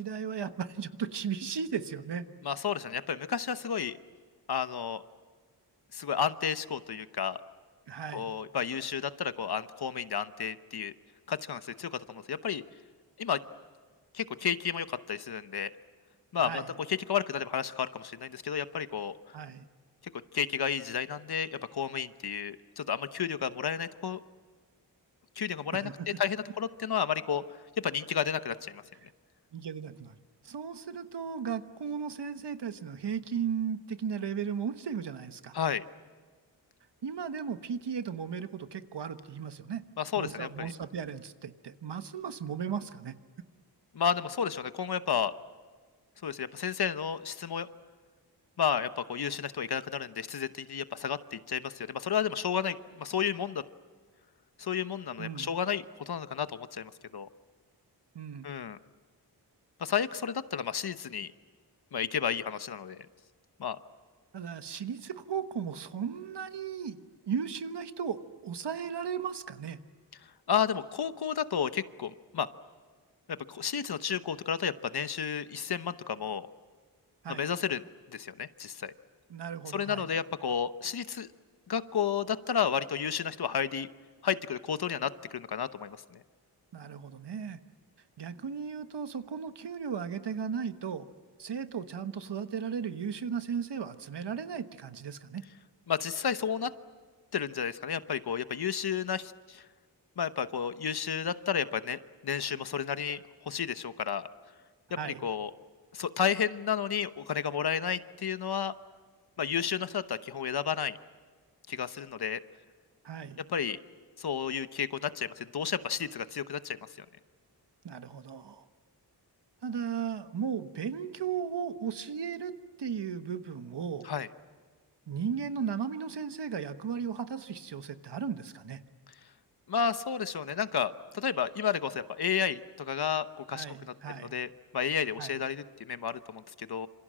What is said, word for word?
時代はやっぱりちょっと厳しいですよね。まあそうですよね。やっぱり昔はすごいあのすごい安定志向というか、はい、こうやっぱ優秀だったらこう公務員で安定っていう価値観がすごい強かったと思うんですけど、やっぱり今結構景気も良かったりするんで、まあまたこう景気が悪くなれば話が変わるかもしれないんですけど、やっぱりこう、はい、結構景気がいい時代なんで、やっぱ公務員っていうちょっとあんまり給料がもらえないところ、給料がもらえなくて大変なところっていうのはあまりこうやっぱ人気が出なくなっちゃいますよね。人気が出なくなる。そうすると学校の先生たちの平均的なレベルも落ちていくじゃないですか。はい。今でも ピーティーエー と揉めること結構あるって言いますよね。まあそうですね、やっぱり。モンスターペアレンツって言って、ますます揉めますかね。まあでもそうでしょうね。今後やっぱそうですね。やっぱ先生の質もまあやっぱこう優秀な人がいかなくなるんで必然的にやっぱ下がっていっちゃいますよね。まあそれはでもしょうがない。まあそういうもんだ。そういうもんなのでやっぱしょうがないことなのかなと思っちゃいますけど。うん。うん。まあ最悪それだったらまあ私立にまあ行けばいい話なので、まあ。ただ私立高校もそんなに優秀な人を抑えられますかね。ああでも高校だと結構まあやっぱ私立の中高とかだとやっぱ年収せんまんとかも、まあ、目指せるんですよね、はい、実際。なるほど。それなのでやっぱこう私立学校だったら割と優秀な人は入り入ってくる構造にはなってくるのかなと思いますね。なるほどね。逆に言うとそこの給料を上げていかないと生徒をちゃんと育てられる優秀な先生は集められないって感じですかね。まあ実際そうなってるんじゃないですかね。やっぱりこうやっぱ優秀なまあやっぱこう優秀だったらやっぱね年収もそれなりに欲しいでしょうから、やっぱりこう、そ大変なのにお金がもらえないっていうのは、まあ、優秀な人だったら基本選ばない気がするので、はい、やっぱりそういう傾向になっちゃいますね。どうしてもやっぱ私立が強くなっちゃいますよね。なるほど。ただもう勉強を教えるっていう部分をはい。人間の生身の先生が役割を果たす必要性ってあるんですかね。まあそうでしょうね。なんか例えば今でこそやっぱ エーアイ とかがこうは賢いくなってるはのいで、まあ、エーアイ で教はえいられるっていう面もあると思うんですけど、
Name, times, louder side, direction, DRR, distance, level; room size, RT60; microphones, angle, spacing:
voice 1, 0.0-2.2 7.9-8.3 16.4-16.7 19.3-19.6 25.7-26.1 29.5-30.2 30.4-35.5 37.0-39.8 40.2-43.2 55.2-55.5 58.1-58.5 64.3-69.8 77.2-77.5 79.3-80.1 86.7-87.6 88.2-91.1 91.4-95.4 105.0-105.2 113.0-113.4 117.8-118.6 119.6-124.0 125.1-128.8 133.5-134.3 135.2-135.4, right 7 dB, 75° right, 10 dB, 1.3 m, -36 dB
voice 2, 2.4-4.0 4.5-5.0 5.9-7.4 8.1-10.9 11.3-12.6 13.2-13.4 14.1-15.7 16.3-16.6 16.9-19.2 20.3-24.2 25.4-25.9 26.2-27.4 27.8-28.8 35.5-35.8 40.0-40.7 43.9-45.3 46.2-47.7 48.6-53.6 54.6-57.3 58.4-58.8 59.8-61.3 61.9-63.0 63.6-63.8 70.5-72.5 73.3-76.5 77.3-77.8 78.1-78.9 79.7-81.3 81.7-83.9 84.2-86.2 95.9-96.7 97.3-99.6 100.2-102.0 102.2-104.3 105.0-105.5 105.9-108.7 109.4-111.0 111.7-112.4 113.5-113.8 114.2-116.8 124.0-124.3 129.7-133.7 134.1-136.9, left 7 dB, 65° left, 12 dB, 1.0 m, -32 dB
27.0 x 27.0 x 7.6 m, 1.5 s
wide cardioid pair, 110°, 41 cm